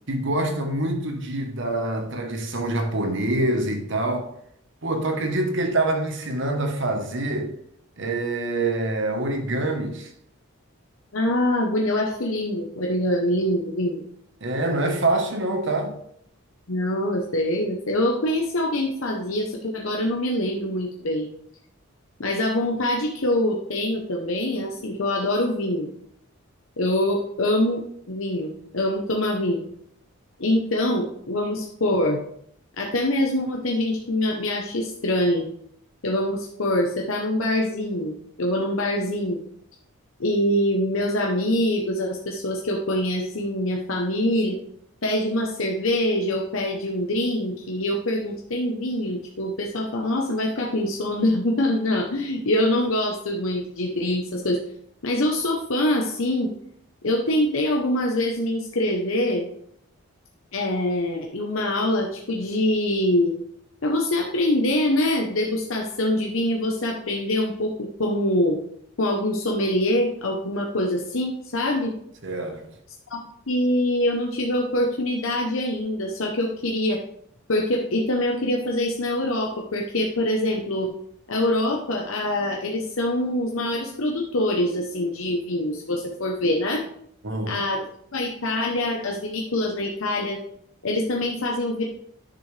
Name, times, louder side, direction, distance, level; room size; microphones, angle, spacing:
voice 1, 0.1-4.3 4.8-7.5 8.0-10.1 14.4-16.0 72.2-72.7 87.2-87.6, right 2 dB, 55° right, 1.2 m, -25 dB
voice 2, 11.1-14.0 16.7-21.3 22.2-25.9 26.8-29.6 30.4-32.2 32.8-35.5 36.0-39.4 40.2-44.6 45.0-54.6 55.0-56.5 57.0-59.5 60.5-63.4 63.8-68.6 69.0-71.9 73.1-73.2 73.5-77.0 77.5-80.9 81.3-86.9 87.5-90.4 90.8-91.9, left 1 dB, 70° left, 0.9 m, -24 dB
10.0 x 6.6 x 3.3 m
head